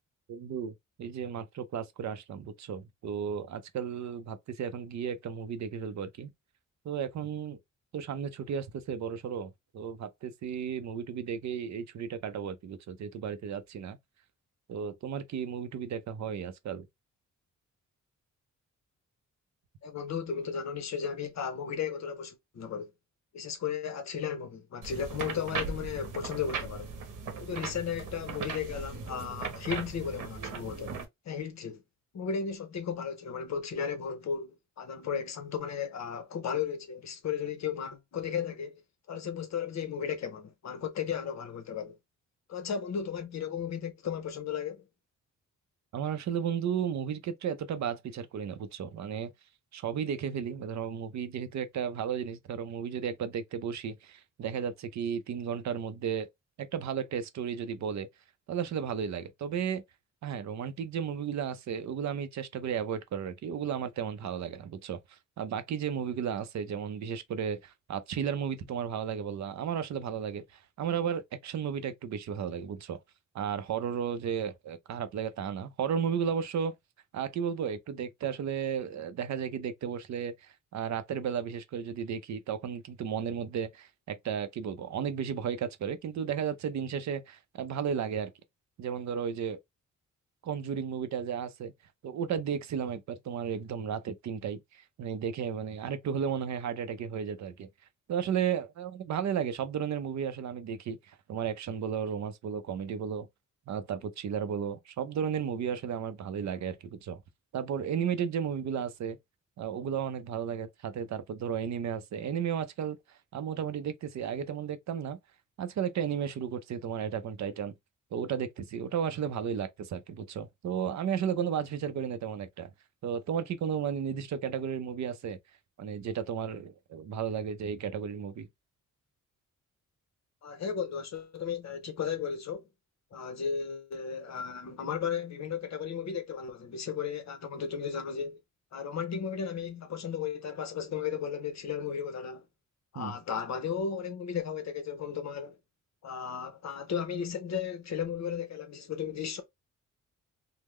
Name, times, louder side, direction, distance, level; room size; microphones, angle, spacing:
voice 1, 0.3-6.3 6.8-7.6 7.9-14.0 14.7-16.9 45.9-49.3 49.7-56.3 56.6-58.1 58.5-59.8 60.2-73.0 73.3-76.7 77.1-88.3 88.8-89.6 90.4-91.7 92.0-97.7 98.1-101.0 101.3-103.3 103.7-107.2 107.5-109.2 109.6-113.0 113.3-115.2 115.6-117.7 118.1-122.7 123.0-125.4 125.8-128.5 143.0-143.2, right 8 dB, 60° right, 0.5 m, -34 dB
voice 2, 19.8-22.9 23.3-26.9 27.4-30.9 31.2-31.8 32.1-38.8 39.1-42.0 42.5-44.9 130.4-132.6 133.1-138.4 138.7-142.4 142.9-145.6 146.0-149.4, left 7 dB, 60° left, 0.8 m, -35 dB
sound 1, 24.8-31.0, right 5 dB, 85° right, 1.0 m, -38 dB
3.5 x 2.1 x 3.1 m
wide cardioid pair, 140°, 31 cm